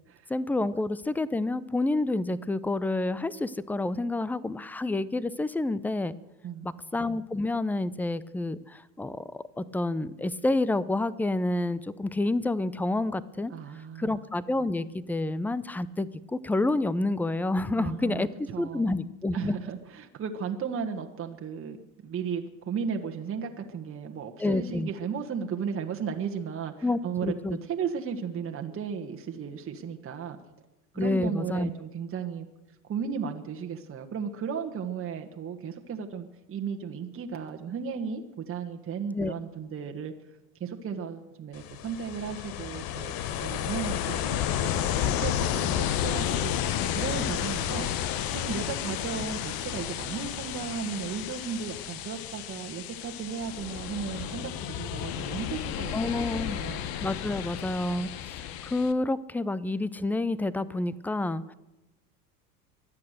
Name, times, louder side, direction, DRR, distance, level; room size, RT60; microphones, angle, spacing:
voice 1, 0.3-6.2 6.6-13.5 14.0-18.3 18.6-19.5 24.4-24.9 26.8-27.6 31.0-31.7 39.1-39.3 55.9-56.6 57.0-61.5, left 2 dB, 5° left, 18 dB, 0.5 m, -29 dB
voice 2, 6.4-7.0 13.5-14.2 17.8-21.8 22.0-30.4 30.9-32.5 32.8-40.1 40.6-47.9 48.3-56.8, right 6 dB, 30° right, 4 dB, 1.5 m, -35 dB
Ocean, 41.5-58.9, left 10 dB, 50° left, 1.1 m, -32 dB
24.0 x 8.6 x 6.6 m, 1.0 s
hypercardioid pair, 80°, 46 cm